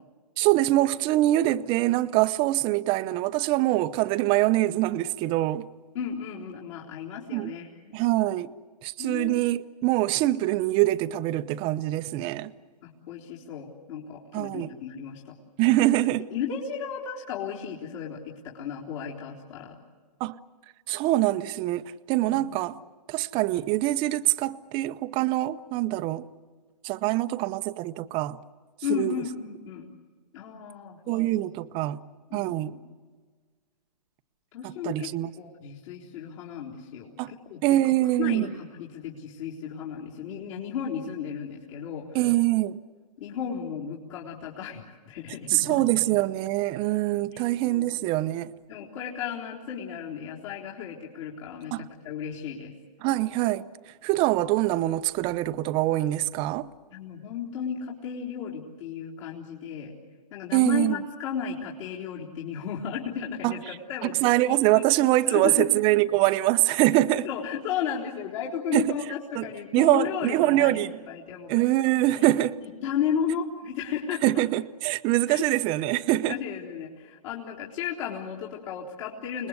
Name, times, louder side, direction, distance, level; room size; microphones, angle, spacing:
voice 1, 0.4-5.7 7.3-7.5 7.9-8.5 8.8-12.5 14.3-14.7 15.6-16.3 20.2-20.4 20.9-22.8 23.1-26.3 26.8-28.4 28.9-29.2 31.1-32.0 32.3-32.7 34.6-35.3 37.2-37.3 37.6-38.5 42.1-42.8 45.5-48.5 51.7-51.9 53.0-53.7 54.0-56.7 60.5-60.9 63.4-63.6 64.0-67.3 68.7-69.0 69.3-69.5 69.7-70.9 71.5-72.6 74.2-76.4, right 16 dB, 25° right, 0.7 m, -24 dB
voice 2, 5.9-8.0 9.0-9.4 12.8-15.3 16.3-19.8 22.2-22.4 28.8-29.9 30.3-31.3 32.3-32.8 34.5-35.1 35.4-37.8 38.2-42.2 43.2-45.8 47.3-47.9 48.7-52.8 56.9-59.9 60.3-64.8 65.3-65.7 67.2-71.5 72.1-72.2 72.6-74.2 75.3-75.4 76.2-79.5, left 8 dB, 50° left, 3.9 m, -34 dB
29.0 x 21.0 x 8.2 m
hypercardioid pair, 140°, 21 cm